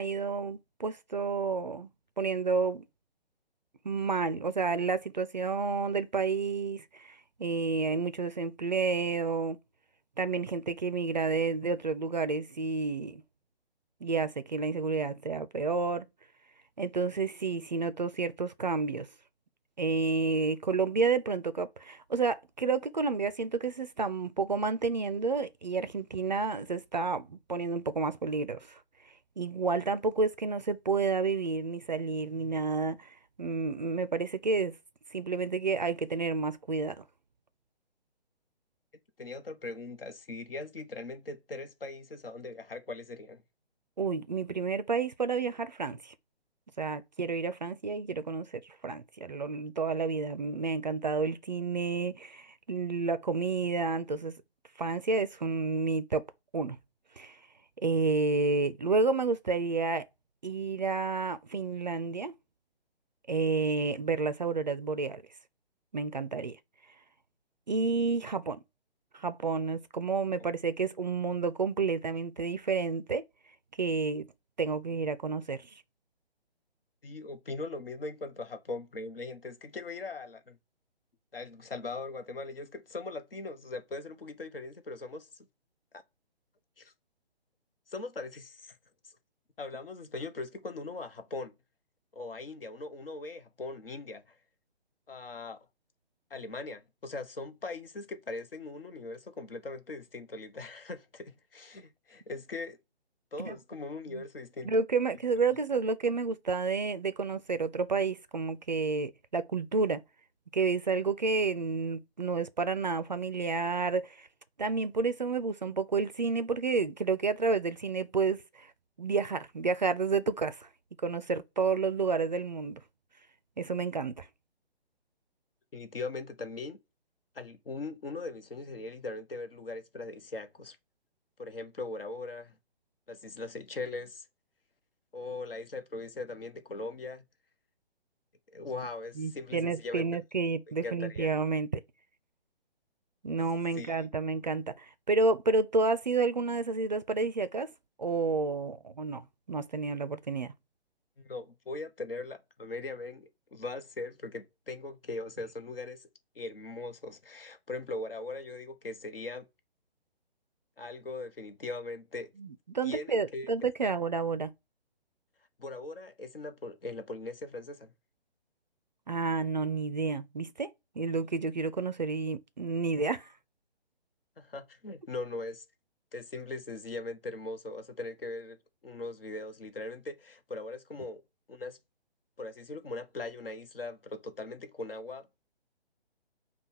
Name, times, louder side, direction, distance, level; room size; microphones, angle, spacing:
voice 1, 0.0-1.9 2.2-2.8 3.8-9.6 10.2-13.2 14.0-16.1 16.8-19.1 19.8-28.8 29.4-34.8 35.1-37.0 44.0-46.1 46.8-54.4 54.8-56.2 56.5-56.8 57.2-57.4 57.8-60.0 60.4-62.3 63.3-65.2 65.9-66.6 67.7-68.6 69.1-73.2 73.8-74.3 74.6-75.8 103.4-103.6 104.1-104.2 104.6-110.0 110.5-114.3 114.6-118.7 119.0-120.7 121.0-122.8 123.6-124.3 139.2-141.7 143.2-147.7 148.0-150.5 162.4-164.5 169.1-170.7 171.0-173.3, right 4 dB, 45° right, 0.4 m, -30 dB
voice 2, 39.2-43.4 77.0-80.6 81.3-85.5 85.9-86.0 86.8-86.9 87.9-88.8 89.6-91.5 92.1-94.3 95.1-95.7 96.3-102.8 103.3-104.7 125.7-126.8 127.3-130.8 131.4-132.6 133.1-134.2 135.1-137.2 138.5-140.1 140.8-141.3 143.7-143.9 151.2-156.0 156.3-159.5 160.8-162.3 162.8-163.5 163.8-163.9 165.6-167.9 174.4-175.6 176.1-178.6 178.8-181.2 181.5-181.8 182.4-185.3, left 3 dB, 60° left, 1.0 m, -40 dB
5.4 x 2.3 x 4.3 m
figure-of-eight pair, 140°, 32 cm